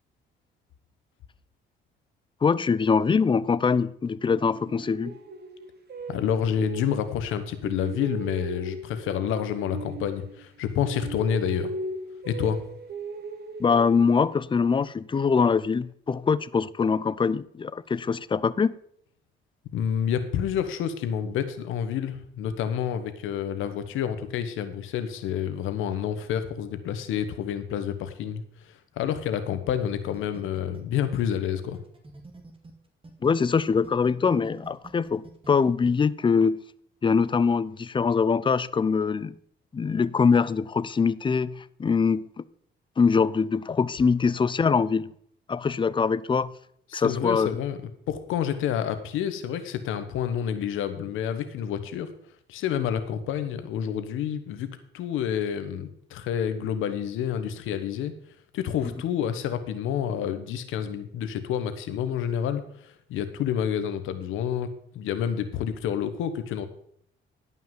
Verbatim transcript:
Toi, tu vis en ville ou en campagne depuis la dernière fois qu'on s'est vu? Alors j'ai dû me rapprocher un petit peu de la ville, mais je préfère largement la campagne. Je pense y retourner d'ailleurs. Et toi? Bah moi, personnellement, je suis toujours dans la ville. Pourquoi tu penses retourner en campagne? Il y a quelque chose qui t'a pas plu? Hmm, Il y a plusieurs choses qui m'embêtent en ville, notamment avec euh, la voiture. En tout cas, ici à Bruxelles, c'est vraiment un enfer pour se déplacer, trouver une place de parking. Alors qu'à la campagne, on est quand même euh, bien plus à l'aise, quoi. Ouais, c'est ça, je suis d'accord avec toi, mais après, faut pas oublier que il y a notamment différents avantages comme euh, les commerces de proximité, une, une genre de, de proximité sociale en ville. Après, je suis d'accord avec toi, que ça C'est vrai, c'est soit. vrai. Pour quand j'étais à, à pied, c'est vrai que c'était un point non négligeable. Mais avec une voiture, tu sais, même à la campagne, aujourd'hui, vu que tout est hum, très globalisé, industrialisé, tu trouves tout assez rapidement, à dix quinze minutes de chez toi maximum en général. Il y a tous les magasins dont tu as besoin. Il y a même des producteurs locaux que tu n'en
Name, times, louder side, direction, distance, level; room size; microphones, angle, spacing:
voice 1, 2.4-5.1 13.6-18.7 33.2-36.6 37.0-39.3 39.7-42.4 43.0-45.1 45.5-46.5 46.9-47.6, left 5 dB, 25° left, 0.5 m, -23 dB
sound 1, 4.6-7.3 7.6-10.6 10.8-14.4, right 3 dB, 55° right, 1.7 m, -38 dB
voice 2, 6.1-11.7 12.2-12.6 19.7-31.8 46.9-47.8 48.1-52.1 52.5-54.7 54.9-58.1 58.5-66.7, left 9 dB, 90° left, 1.2 m, -29 dB
sound 2, 30.1-32.7 33.0-35.9, right 2 dB, 25° right, 2.3 m, -47 dB
11.5 x 5.7 x 7.5 m
cardioid pair, 90°, 20 cm